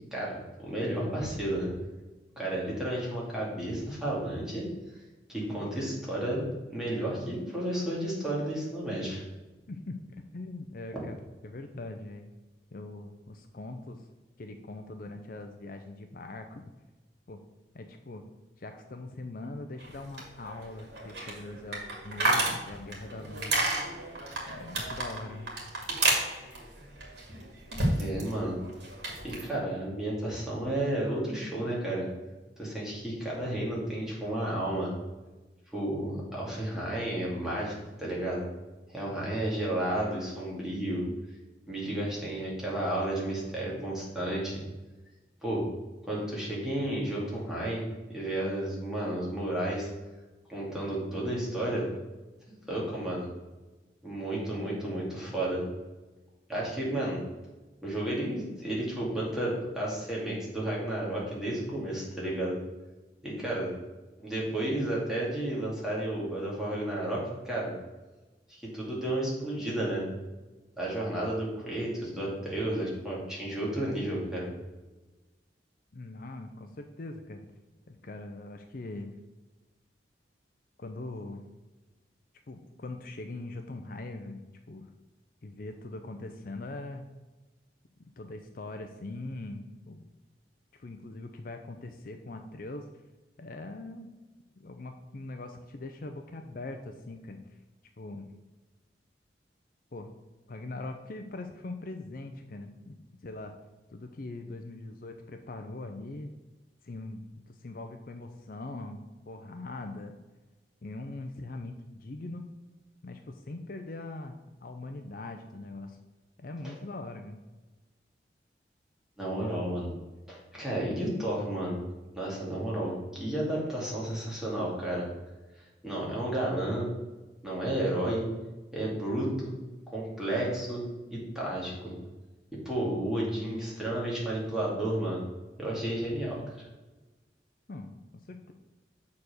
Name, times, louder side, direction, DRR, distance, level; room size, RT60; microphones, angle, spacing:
voice 1, 0.1-1.7 2.4-4.6 5.3-6.4 6.7-9.3 28.0-28.6 29.2-32.1 32.6-34.9 35.7-38.5 38.9-41.0 41.7-44.6 45.4-45.7 46.0-49.9 50.5-51.8 52.7-53.3 54.0-55.6 56.5-57.2 57.8-62.6 63.2-63.7 64.2-67.7 68.5-70.0 70.8-74.5 116.6-116.7 119.2-119.9 120.3-121.8 122.2-125.1 125.8-126.9 127.4-128.3 128.7-129.5 129.9-130.8 131.1-131.7 132.5-135.2 135.6-136.4, right 1 dB, 5° right, -5 dB, 2.4 m, -32 dB
voice 2, 9.7-11.2 11.4-12.3 12.7-14.1 14.4-16.7 17.3-17.4 17.7-18.2 18.6-23.7 24.5-25.5 75.9-77.4 77.9-79.1 80.8-81.4 82.5-84.9 85.4-87.0 88.0-90.1 90.7-92.9 93.4-94.1 94.6-97.6 98.0-98.3 99.9-100.1 100.5-103.0 103.2-103.5 103.9-106.3 106.8-110.1 110.8-112.4 113.0-116.0 116.4-117.4 137.7-137.9 138.3-138.5, left 2 dB, 50° left, 6 dB, 0.6 m, -41 dB
sound 1, 19.8-28.3 28.6-29.5, right 2 dB, 80° right, 2.3 m, -31 dB
6.7 x 4.2 x 6.5 m, 1.2 s
head